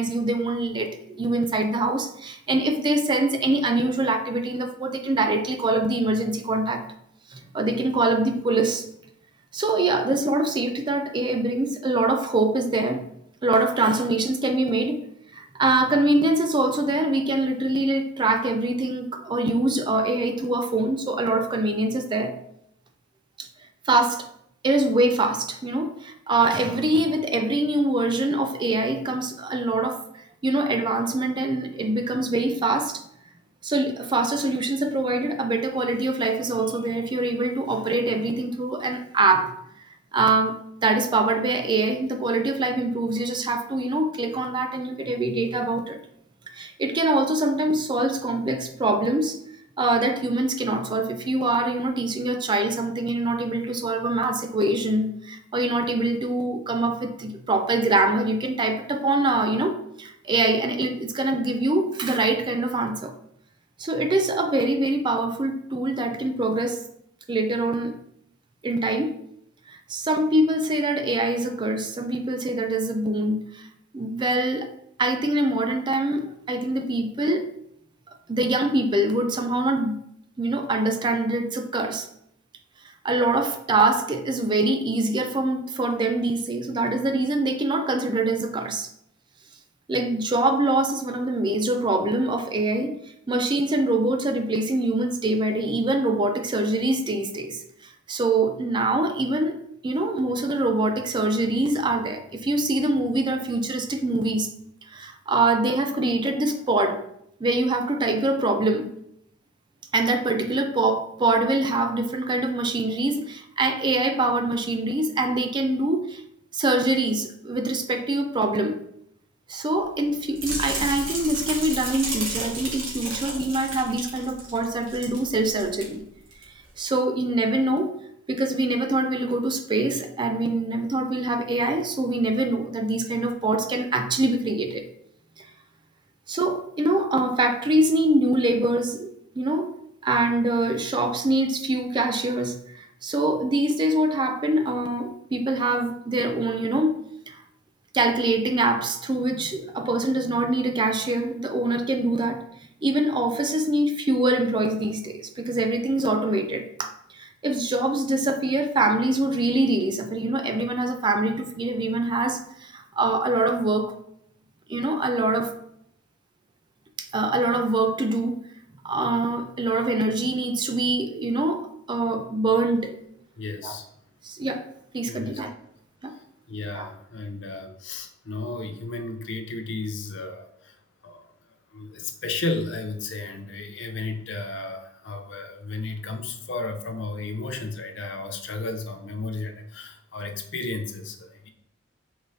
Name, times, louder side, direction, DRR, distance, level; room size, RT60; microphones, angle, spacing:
voice 1, 0.0-6.8 7.3-8.9 9.5-13.0 13.4-15.0 15.3-22.4 23.4-23.5 23.9-24.3 24.6-33.0 33.6-39.5 40.1-46.0 46.5-49.4 49.8-63.1 63.8-66.8 67.3-68.0 68.6-69.1 69.7-73.7 73.9-74.7 75.0-77.5 78.3-80.0 80.4-82.1 82.8-88.9 89.9-93.0 93.3-99.6 99.8-104.5 104.9-107.0 107.4-108.9 109.9-116.2 116.5-118.8 119.5-126.0 126.4-127.9 128.3-134.8 135.4-135.5 136.3-139.1 139.4-139.7 140.0-147.0 147.3-147.4 147.9-152.4 152.8-164.0 164.7-165.5 167.0-168.4 168.8-173.0 173.6-173.8 174.2-174.6 174.9-175.5 176.0-176.1 176.7-176.9, right 2 dB, 25° right, 7 dB, 0.4 m, -24 dB
sound 1, 120.4-125.2 125.5-125.8 126.3-126.4, right 2 dB, 90° right, 1.5 m, -32 dB
voice 2, 173.4-173.9 175.1-175.4 176.5-180.7 181.0-181.3 181.7-191.5, left 3 dB, 65° left, 6 dB, 0.6 m, -33 dB
5.0 x 3.8 x 2.7 m, 0.73 s
head